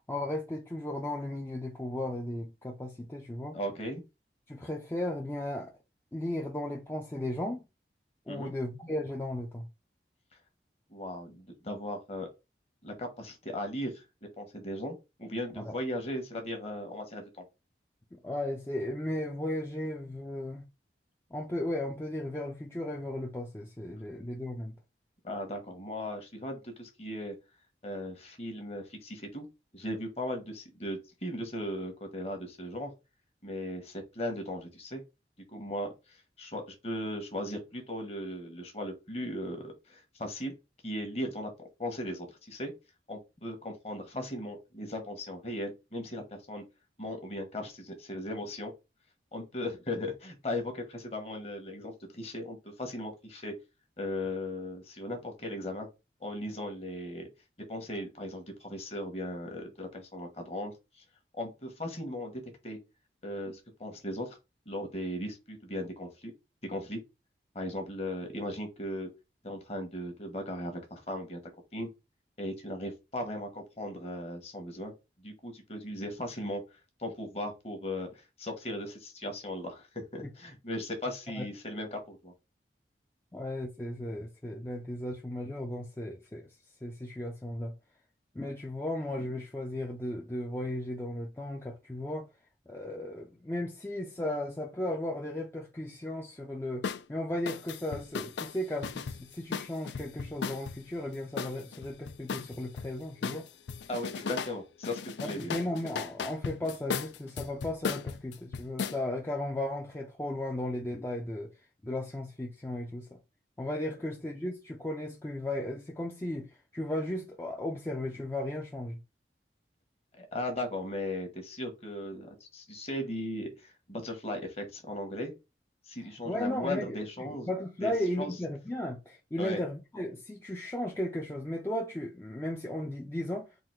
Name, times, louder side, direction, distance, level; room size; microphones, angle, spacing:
voice 1, 0.1-3.6 4.5-5.7 6.1-7.6 8.3-9.7 15.6-15.8 18.1-20.6 21.3-24.7 63.5-63.6 81.4-81.5 83.3-86.5 86.8-87.7 88.3-92.3 92.7-103.5 105.2-111.5 111.8-113.2 113.6-119.0 126.2-133.5, left 1 dB, 15° left, 0.4 m, -35 dB
voice 2, 3.5-4.0 8.3-8.5 10.9-12.3 12.8-14.0 14.4-17.3 25.2-27.3 27.8-29.5 29.7-32.9 33.4-35.0 35.5-40.5 40.8-41.5 41.8-42.7 43.1-46.6 47.0-48.7 49.3-53.5 54.0-55.9 56.2-57.3 57.7-60.7 61.4-62.8 63.2-64.4 64.7-66.3 66.6-67.0 67.5-69.1 69.4-71.4 71.7-71.9 72.4-74.9 75.2-76.6 77.0-82.3 103.9-105.5 120.2-125.3 125.9-127.5 127.8-127.9 128.2-128.3 129.4-129.6, left 1 dB, 35° left, 1.1 m, -37 dB
sound 1, 96.8-97.0 97.5-100.8 101.4-102.9 103.2-104.6 104.8-109.0, left 6 dB, 90° left, 0.4 m, -36 dB
3.8 x 2.6 x 4.4 m
head